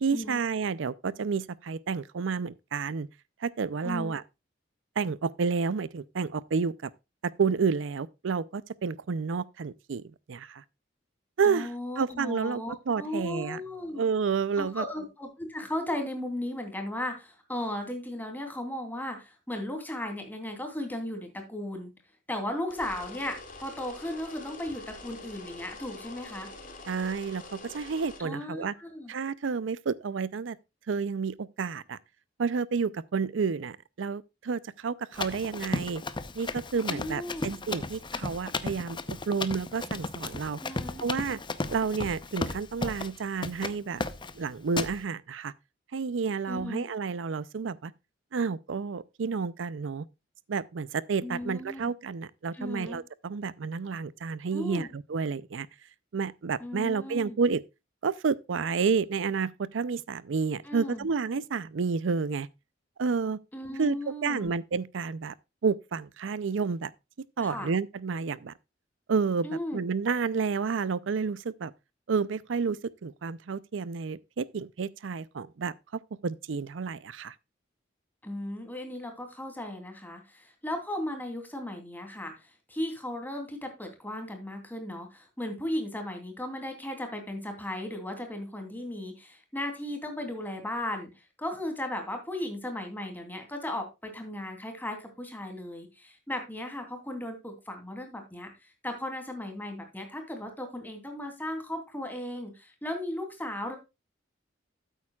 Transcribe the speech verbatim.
พี่ชาอืมยอะเดี๋ยวก็จะมีสะใภ้แต่งเข้ามาเหมือนกัน ถ้าเกิดว่าเราออืม ะแต่งออกไปแล้ว หมายถึงแต่งออกไปอยู่กับตระกูลอื่นแล้ว เราก็จะเป็นคนนอกทันที แบบเนี้ยค่ะ อ๋อ พอฟังแล้วเราก็ท้ออ๋อ แท้อะ เออ เออ แล้วแบบ ๆ ๆ เพิ่งจะเข้าใจในมุมนี้เหมือนกันว่า เอ่อ จริง ๆ แล้วเนี่ยเขามองว่า เหมือนลูกชายเนี่ยยังไงก็คือยังอยู่ในตระกูล แต่ว่าลูกสาวเนี่ยพอโตขึ้นก็คือต้องไปอยู่ตระกูลอื่น อย่างเงี้ย ถูกใช่ไหมคะ? ใช่ แล้วเขาก็จะให้เหตุผลอะค่ะว่า "ถอา ้าเธอไม่ฝึกเอาไว้ตั้งแต่เธอยังมีโอกาสอะ พอเธอไปอยู่กับคนอื่นน่ะ แล้วเธอจะเข้ากับเขาได้ยังไง?" นี่ก็คือเหอมืือนแบบเป็นสิ่งม ที่เขาอะพยายามอบรม แล้วก็สั่งสอนเรา อืเพราะว่าม เราเนี่ยถึงขั้นต้องล้างจานให้แบบหลังมื้ออาหารอะค่ะ ให้เฮียเอรืา ใหม ้อะไรเรา เรา ซึ่งแบบว่า "อ้าว ก็พี่น้องกันเนาะ ส แบบเหมือนสเตอืตัสมันก็เท่าม กันน่ะ แล้วทำไมอือฮึ เราจะต้องแบบมานั่งล้างจานให้อืเฮียม เราด้วย?" อะไรอย่างเงี้ย แม่ แบอบแม่เราก็ยังพืม ดอีก "ก็ฝึกไว้ ในอนาคตถ้ามีสามีอะ อืเธอก็ต้องม ล้างให้สามีเธอไง" เออ อืคือทุกอย่างม มันเป็นการแบบปลูกฝังค่านิยมแบบที่ต่อค่เนื่ะ องกันมาอย่างแบบ เออ อืแบบเหมือนม มันนานแล้วอะค่ะ เราก็เลยรู้สึกแบบ เออ ไม่ค่อยรู้สึกถึงความเท่าเทียมในเพศหญิงเพศชายของแบบครอบครัวคนจีนเท่าไรอะค่ะ อืม อุ๊ย อันนี้เราก็เข้าใจนะคะ แล้วพอมาในยุคสมัยเนี้ยค่ะ ที่เขาเริ่มที่จะเปิดกว้างกันมากขึ้นเนาะ เหมือนผู้หญิงสมัยนี้ก็ไม่ได้แค่จะไปเป็นสะใภ้ หรือว่าจะเป็นคนที่มีหน้าที่ต้องไปดูแลบ้าน ก็คือจะแบบว่าผู้หญิงสมัยใหม่เดี๋ยวเนี้ย ก็จะออกไปทำงานคล้าย ๆ กับผู้ชายเลย แบบเนี้ยค่ะ เพราะคุณโดนปลูกฝังมาเรื่องแบบเนี้ย แต่พอในสมัยใหม่แบบเนี้ย ถ้าเกิดว่าตัวคุณเองต้องมาสร้างครอบครัวเอง แล้วมีลูกสาว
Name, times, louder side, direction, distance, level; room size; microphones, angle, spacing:
voice 1, 0.0-3.1 3.4-4.2 5.0-6.9 7.2-10.6 11.4-13.6 14.0-14.8 26.9-28.7 29.1-30.6 30.9-32.0 32.4-36.0 36.3-40.6 41.0-41.4 41.7-44.0 44.3-45.5 45.9-47.9 48.3-50.0 50.5-55.7 56.1-57.6 58.0-62.5 63.0-63.4 63.8-65.3 65.6-66.9 67.2-68.5 69.1-69.5 69.7-71.7 72.1-75.7 76.2-77.3, right 5 dB, 85° right, 0.5 m, -30 dB
voice 2, 3.8-4.2 11.4-14.1 14.6-21.9 22.3-26.5 28.2-29.1 36.9-37.5 40.6-41.1 46.5-46.9 51.2-51.9 52.5-53.0 54.5-54.9 56.6-57.4 60.6-61.0 63.5-64.5 67.4-67.7 69.4-69.8 78.2-103.8, left 1 dB, 10° left, 2.9 m, -36 dB
sound 1, 22.7-28.2, left 3 dB, 45° left, 2.6 m, -45 dB
Run, 35.1-43.2 43.4-43.8 44.0-44.4 44.8-44.9, left 3 dB, 25° left, 0.7 m, -35 dB
13.0 x 8.7 x 2.3 m
head